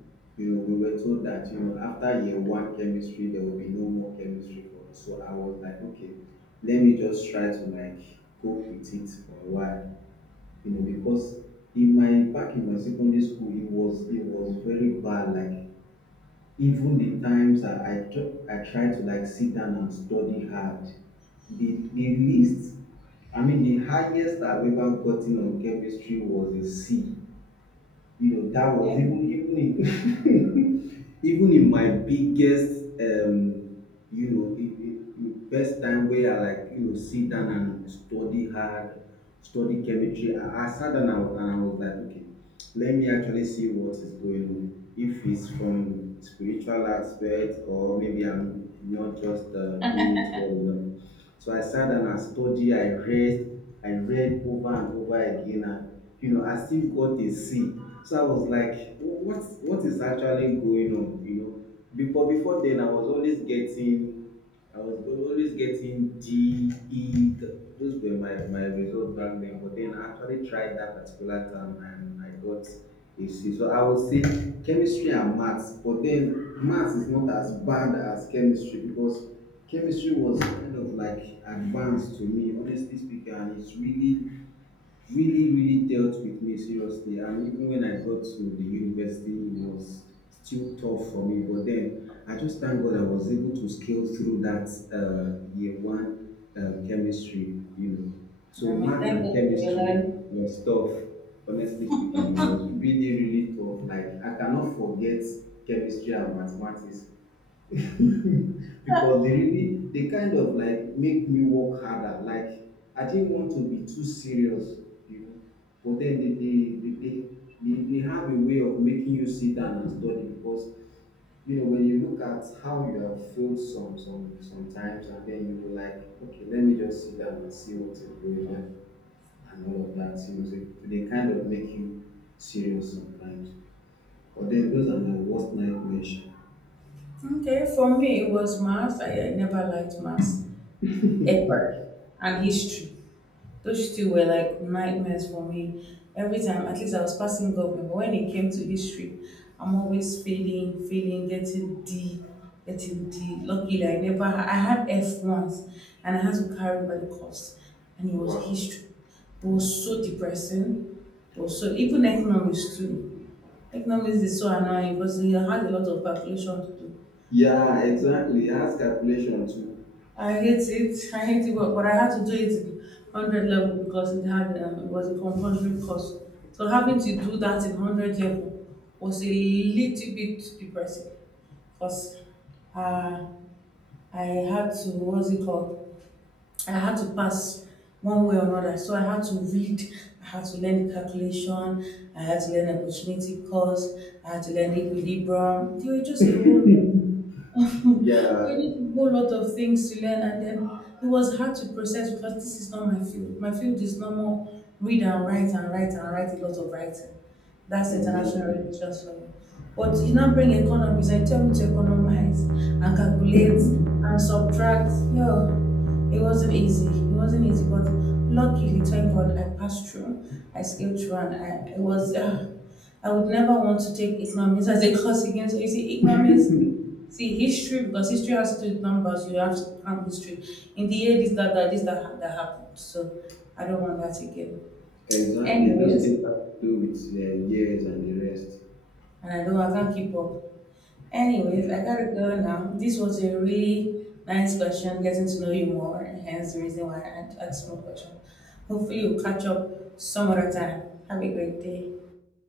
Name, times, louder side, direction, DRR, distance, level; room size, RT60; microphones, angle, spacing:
voice 1, 0.4-6.1 6.6-7.9 8.4-9.8 10.6-11.3 11.7-15.5 16.6-20.8 21.5-22.6 23.3-27.1 28.2-30.8 31.2-32.7 33.0-33.6 34.1-37.8 38.1-38.9 39.5-42.3 42.7-44.7 45.0-46.0 46.4-50.8 51.5-53.4 53.8-55.9 56.2-57.7 58.0-61.5 61.9-64.2 64.7-67.5 67.8-72.6 73.2-79.2 79.7-84.2 85.1-89.9 90.5-91.9 92.3-94.6 94.9-96.1 96.5-97.5 97.8-98.1 98.6-99.8 100.3-100.9 101.5-105.3 105.7-107.0 107.7-108.4 108.9-112.5 113.0-114.7 115.1-115.4 115.8-117.3 117.6-120.6 121.5-126.0 126.2-128.7 129.5-131.9 132.4-133.4 134.4-136.2 140.2-140.3 140.8-141.6 153.2-153.3 158.2-158.5 159.5-159.6 167.3-169.7 173.1-173.3 196.2-197.1 198.0-198.5 207.9-208.6 213.3-213.7 226.0-226.7 235.1-238.4 241.5-241.8 247.6-247.8, left 2 dB, 65° left, 2 dB, 0.7 m, -25 dB
voice 2, 49.8-50.4 81.6-81.8 92.5-92.6 98.6-100.1 101.9-102.6 108.9-109.1 137.2-140.2 141.3-141.7 142.2-142.9 143.6-152.2 152.7-157.5 158.0-158.7 159.4-160.8 161.4-166.9 170.2-176.1 176.6-178.5 179.0-181.0 181.8-182.1 182.7-183.2 184.1-185.7 186.7-187.6 188.0-196.7 197.5-204.4 204.8-207.1 207.7-209.3 209.8-213.5 214.0-215.5 216.1-217.9 218.3-220.2 220.5-222.4 223.0-226.4 227.2-233.1 233.6-234.5 235.4-236.0 239.2-240.3 241.1-243.9 244.3-248.1 248.4-249.6 250.0-250.8 251.1-251.9, equal, 5° right, -5 dB, 2.1 m, -26 dB
sound 1, 209.8-219.3, right 2 dB, 75° right, 0.6 m, -23 dB
7.9 x 6.1 x 2.6 m, 0.78 s
head